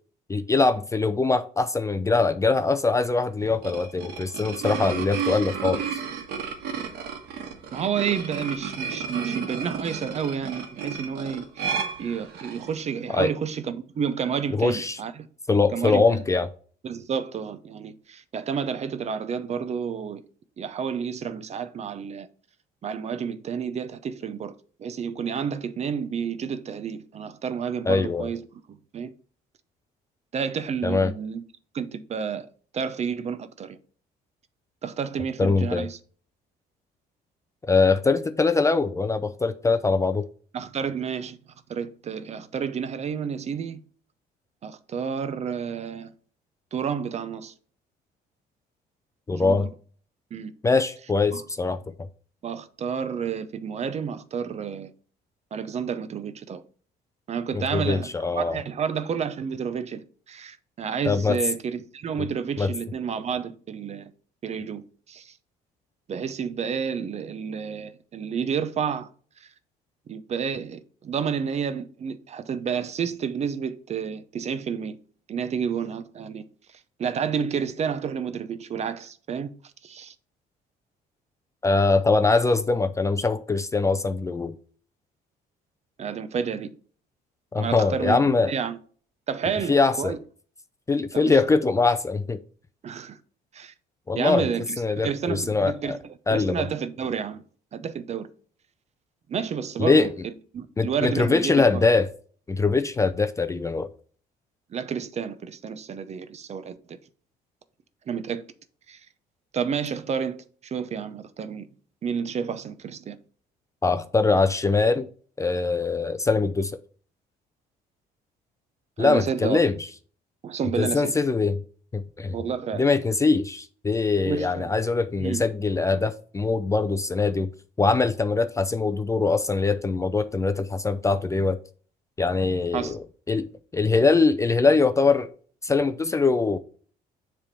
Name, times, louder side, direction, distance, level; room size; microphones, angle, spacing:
voice 1, 0.3-6.0 13.1-13.3 14.5-15.0 15.5-16.5 27.9-28.3 30.8-31.1 35.4-35.9 37.6-40.3 49.3-49.7 50.6-51.8 57.5-58.6 61.1-61.4 62.6-62.7 81.6-84.5 87.5-88.5 89.7-90.1 90.9-92.4 94.1-94.5 94.8-96.0 96.3-96.7 99.8-100.1 100.8-102.1 102.5-103.9 113.8-115.1 115.4-116.8 119.0-119.7 120.8-121.6 121.9-122.3 122.7-127.5 127.8-131.6 132.2-133.5 133.7-135.3 135.6-136.6, left 3 dB, 20° left, 0.4 m, -22 dB
sound 1, 3.4-12.7, right 6 dB, 70° right, 1.4 m, -32 dB
voice 2, 7.7-15.3 15.7-16.2 16.8-20.2 20.6-22.3 22.8-29.1 30.3-31.4 31.7-32.5 32.7-33.8 34.8-36.0 40.5-41.4 41.7-43.8 44.6-46.1 46.7-47.5 49.3-49.7 50.3-50.5 51.3-51.4 52.4-54.9 55.5-56.6 57.3-64.1 64.4-65.3 66.1-69.1 69.4-69.5 70.1-75.0 75.3-76.4 77.0-79.5 79.8-80.1 86.0-86.7 87.6-88.2 88.4-88.8 89.3-90.2 91.1-91.4 92.8-93.2 93.5-93.7 94.2-94.6 95.0-96.0 96.3-97.4 97.7-98.3 99.3-101.8 104.7-107.0 108.1-108.4 108.9-109.0 109.5-110.4 110.6-111.7 112.0-113.2 119.0-119.6 120.4-121.1 122.3-122.8 124.3-124.7 125.2-125.4 132.7-133.0, right 7 dB, 40° right, 0.7 m, -30 dB
7.1 x 3.5 x 5.2 m
cardioid pair, 110°, 17 cm